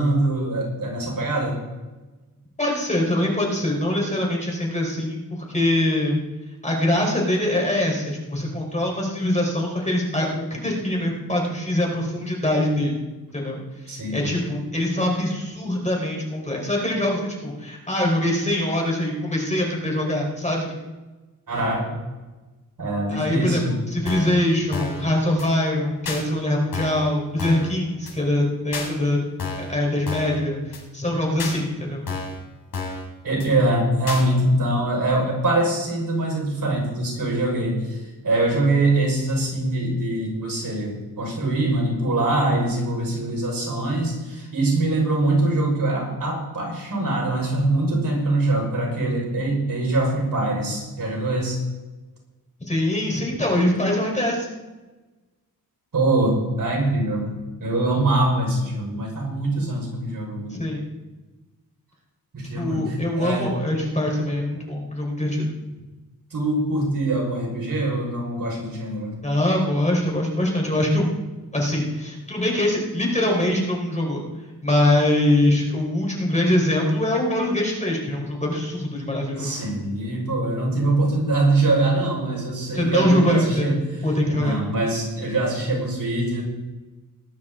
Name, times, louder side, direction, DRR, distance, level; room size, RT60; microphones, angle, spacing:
voice 1, 0.0-1.6 13.9-14.3 21.5-22.0 22.8-23.8 33.2-51.6 55.9-57.3 57.6-60.6 62.3-63.5 66.3-69.2 79.4-83.8 84.3-86.4, right 2 dB, 65° right, -1 dB, 5.4 m, -23 dB
voice 2, 2.6-6.2 6.6-13.0 13.3-13.6 13.8-20.8 23.1-23.6 23.9-29.2 29.6-32.0 52.6-54.5 60.5-60.8 62.6-65.5 69.2-71.1 71.5-74.2 74.6-79.5 82.7-83.7 84.0-84.6, left 1 dB, 20° left, -1 dB, 4.5 m, -23 dB
sound 1, 24.1-24.4 24.7-25.0 25.4-25.5 26.1-26.2 26.7-27.1 27.4-27.7 28.1-28.2 28.7-28.9 29.4-29.7 30.1-30.4 30.7-30.8 31.4-31.6 32.1-32.4 32.7-33.1 33.4-33.5 34.1-34.2, left 4 dB, 85° left, 3.6 m, -30 dB
19.0 x 11.0 x 3.9 m, 1.2 s
cardioid pair, 75°, 35 cm